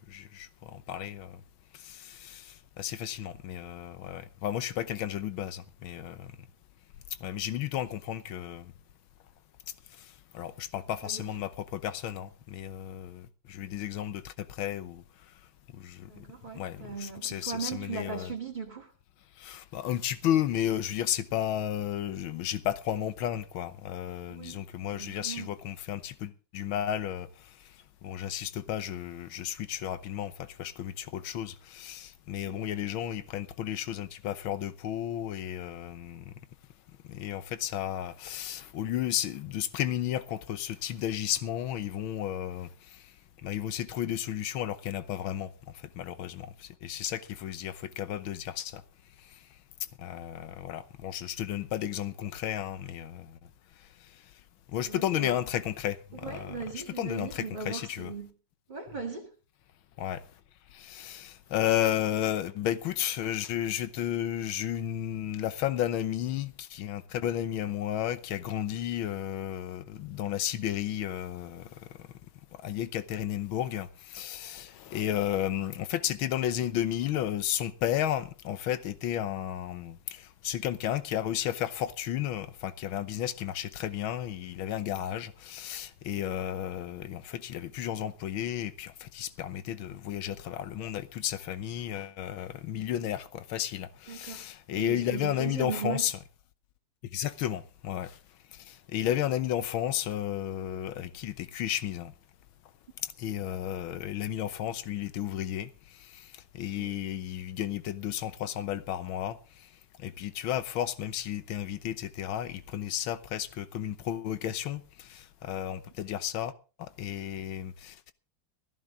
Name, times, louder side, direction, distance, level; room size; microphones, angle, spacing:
voice 1, 0.1-1.4 1.7-6.3 7.2-8.7 10.3-15.0 15.8-16.1 16.5-18.3 19.4-27.3 28.0-36.3 37.1-43.0 43.4-48.8 50.0-53.4 54.7-56.6 57.0-58.1 60.0-60.2 60.7-71.9 72.6-96.2 97.1-98.2 98.5-102.1 103.0-105.7 106.0-109.4 110.0-116.5 116.8-118.1, left 11 dB, 85° left, 1.7 m, -33 dB
voice 2, 16.1-18.9 24.3-25.5 32.5-32.6 54.9-55.3 56.2-58.3 58.7-59.3 84.9-85.0 94.1-96.0 106.8-106.9, right 5 dB, 25° right, 2.0 m, -38 dB
16.5 x 15.0 x 3.7 m
omnidirectional pair, 2.2 m